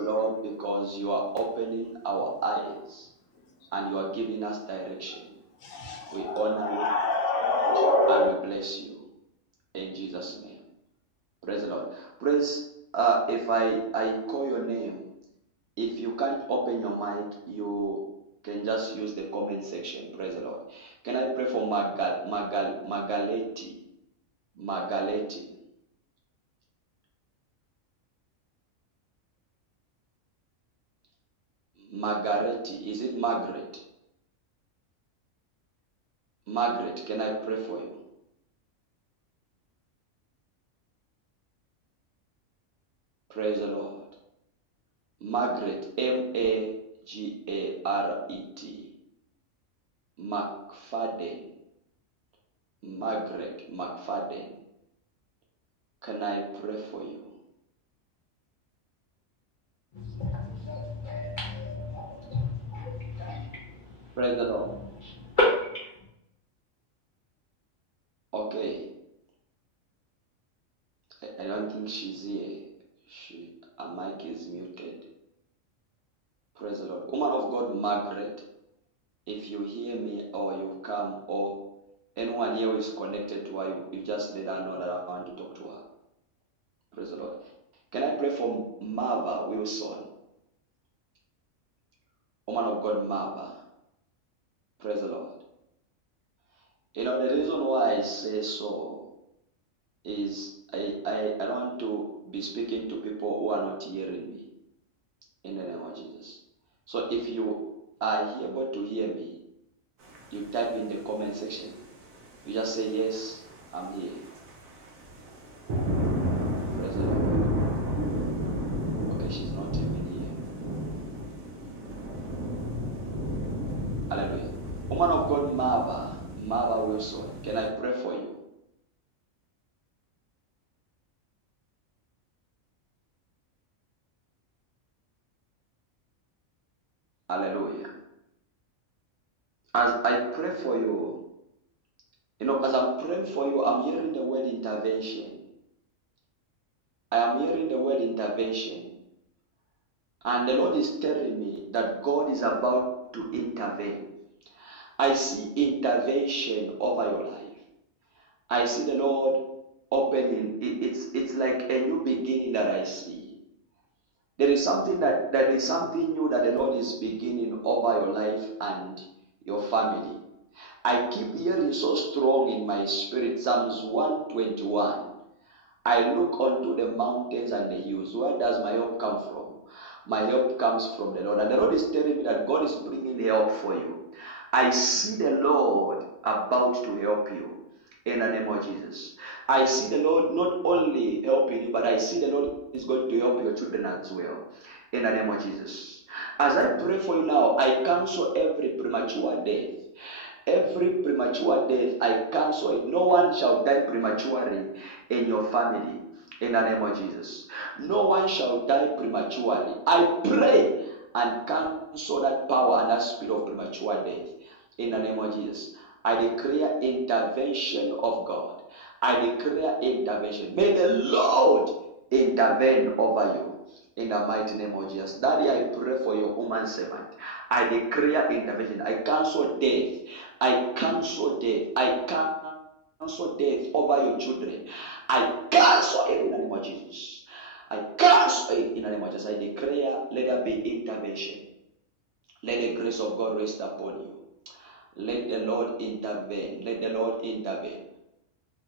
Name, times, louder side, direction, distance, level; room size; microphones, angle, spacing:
voice 1, 0.0-3.1 3.7-5.3 6.1-6.9 8.1-9.0 9.7-10.6 11.4-12.6 12.9-15.0 15.8-18.0 18.4-23.7 24.6-25.4 31.8-33.6 36.5-37.9 43.3-43.9 45.2-46.7 47.1-48.8 50.2-51.5 52.8-54.5 56.0-57.2 64.2-64.6 68.3-68.9 71.2-72.6 73.1-73.5 73.8-74.9 76.6-78.3 79.3-81.5 82.2-85.8 87.0-87.3 87.9-90.1 92.5-93.5 94.8-95.2 96.9-99.0 100.0-104.4 105.4-106.4 106.9-107.6 108.0-109.3 110.3-111.8 112.5-113.4 113.7-114.2 116.7-117.2 119.2-120.3 124.1-124.5 124.9-128.3 137.3-137.9 139.7-141.2 142.4-145.4 147.1-148.9 150.2-152.8 153.1-154.1 154.6-157.5 158.5-159.4 159.9-163.3 164.4-169.0 169.5-170.2 170.6-175.1 175.8-186.0 186.2-187.5 188.1-192.5 192.7-199.7 200.0-206.0 206.4-221.6 222.1-223.6 224.0-232.5 233.0-241.4 242.4-244.1 244.6-247.8, right 3 dB, 65° right, 0.7 m, -27 dB
voice 2, 5.6-8.3, left 2 dB, 85° left, 1.0 m, -25 dB
voice 3, 59.9-64.1 65.0-65.9, left 2 dB, 65° left, 0.5 m, -31 dB
sound 1, 110.0-110.3 111.3-111.4 111.9-112.0 112.1-112.4 112.7-127.7, equal, 80° right, 1.1 m, -31 dB
3.1 x 2.3 x 2.8 m
omnidirectional pair, 1.4 m